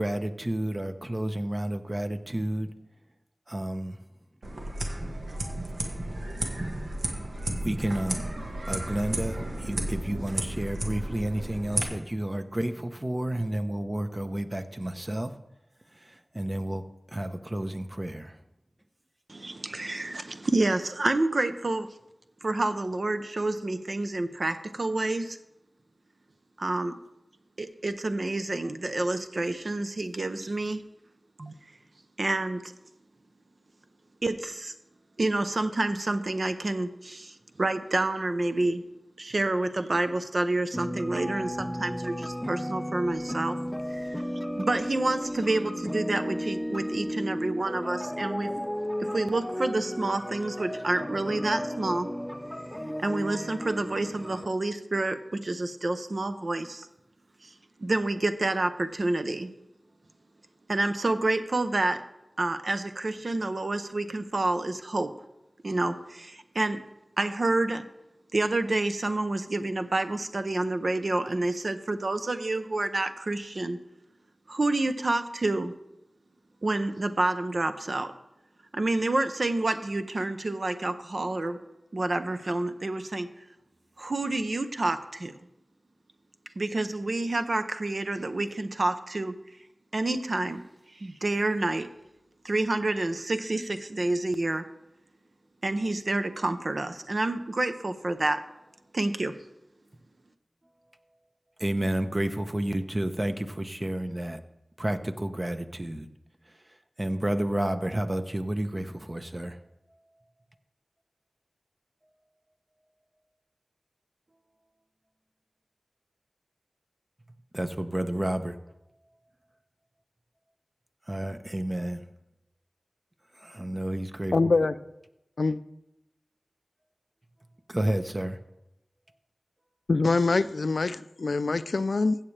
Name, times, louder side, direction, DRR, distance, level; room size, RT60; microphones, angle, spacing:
voice 1, 0.0-2.7 3.5-4.0 7.6-15.4 15.9-18.4 101.6-104.4 104.8-106.1 106.5-109.6 117.5-118.6 121.1-122.0 123.3-124.7 127.7-128.4, right 1 dB, 30° right, 8 dB, 0.8 m, -31 dB
sound 1, 4.4-11.9, right 1 dB, 85° right, 1.3 m, -33 dB
voice 2, 19.3-21.9 22.4-25.4 26.6-27.0 27.6-30.8 31.4-31.5 32.2-32.7 34.2-34.7 35.2-38.8 39.2-43.6 43.9-44.1 44.6-48.5 49.0-52.1 53.0-56.9 57.4-57.5 57.8-59.5 60.7-62.0 62.4-65.1 65.6-66.8 67.2-67.8 68.3-73.8 74.5-75.7 76.6-78.1 78.7-81.6 81.9-83.3 84.0-85.3 86.6-89.4 89.9-90.6 90.9-91.9 92.4-94.7 95.6-98.4 98.9-99.3, right 2 dB, 60° right, 9 dB, 0.7 m, -28 dB
sound 2, 40.7-54.5, equal, 5° left, 0.4 m, -34 dB
voice 3, 124.3-124.7 125.4-125.6 129.9-132.2, left 3 dB, 75° left, 14 dB, 0.4 m, -24 dB
15.5 x 7.4 x 3.3 m, 0.89 s
wide cardioid pair, 45°, 0 cm